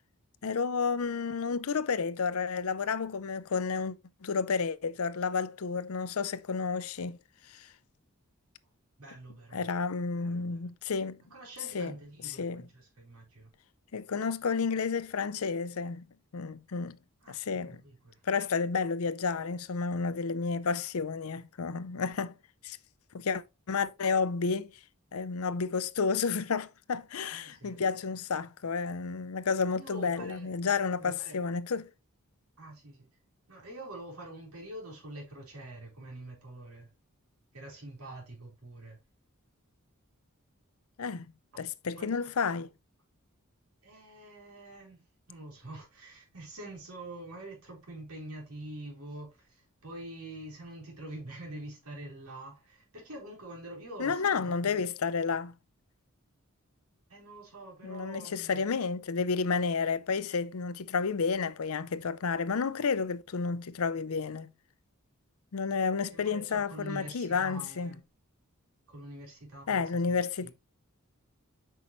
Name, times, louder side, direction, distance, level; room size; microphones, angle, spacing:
voice 1, 0.4-4.0 4.2-7.2 7.5-7.7 9.5-11.2 11.7-11.9 12.2-12.6 13.9-16.0 16.3-17.0 17.3-17.8 18.2-22.3 22.6-22.8 23.1-24.7 25.1-31.9 41.0-41.3 41.6-42.7 54.0-55.5 57.8-64.5 65.5-67.9 69.7-70.5, left 5 dB, 75° left, 0.6 m, -31 dB
voice 2, 9.0-9.7 10.2-10.7 11.3-13.5 17.2-18.2 27.3-27.8 29.8-30.5 30.9-31.4 32.6-33.1 33.5-36.9 37.5-39.0 42.0-42.3 43.8-54.8 57.1-58.6 66.1-68.0 68.9-70.5, right 1 dB, 85° right, 4.1 m, -46 dB
8.3 x 5.6 x 3.1 m
head